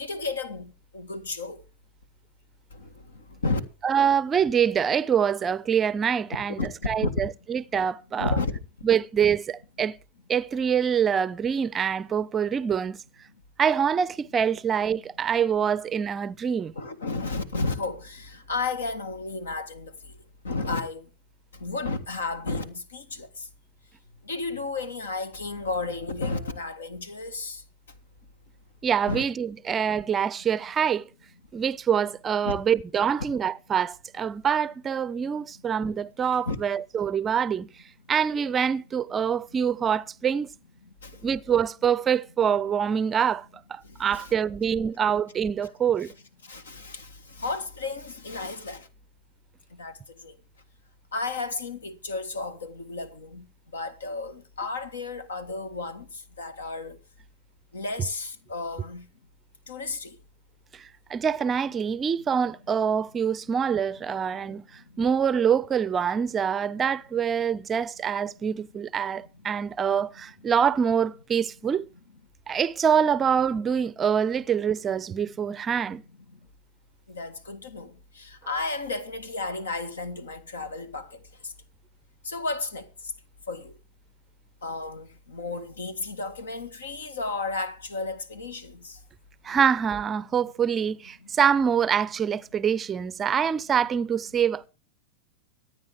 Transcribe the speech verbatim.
Did you get a good show? Uh, we did. It was a clear night, and the sky just lit up uh, with this eth- ethereal uh, green and purple ribbons. I honestly felt like I was in a dream. Oh, I can only imagine the feeling. I would have been speechless. Did you do any hiking or anything adventurous? Yeah, we did a glacier hike, which was a bit daunting at first, uh, but the views from the top were so rewarding. And we went to a few hot springs, which was perfect for warming up after being out in the cold. Hot springs in Iceland. That's the dream. I have seen pictures of the Blue Lagoon, but uh, are there other ones that are less um, touristy? Definitely, we found a few smaller uh, and more local ones uh, that were just as beautiful as, and a lot more peaceful. It's all about doing a little research beforehand. That's good to know. I am definitely adding Iceland to my travel bucket list. So, what's next for you? Um, more deep sea documentaries or actual expeditions? Haha, hopefully, some more actual expeditions. I am starting to save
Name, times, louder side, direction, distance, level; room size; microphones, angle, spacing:
voice 1, 0.0-1.6 2.7-3.6 6.6-7.2 8.2-8.6 16.7-19.9 20.4-21.0 21.6-23.5 24.3-27.6 29.1-29.2 32.4-32.5 36.5-36.6 41.0-41.2 43.9-44.3 46.4-48.9 49.8-50.0 50.2-50.3 51.1-53.4 53.7-57.0 57.7-59.0 59.7-60.2 77.1-81.2 81.4-81.5 82.2-82.9 83.5-83.7 84.6-89.0, left 3 dB, 70° left, 1.8 m, -33 dB
voice 2, 3.8-6.6 6.9-8.3 8.8-10.0 10.3-13.0 13.6-16.7 28.8-31.0 31.5-37.7 38.1-40.5 41.2-46.1 60.7-71.8 72.5-76.0 89.4-94.7, right 7 dB, 20° right, 0.6 m, -25 dB
25.0 x 9.3 x 3.4 m
figure-of-eight pair, 90°, 0 cm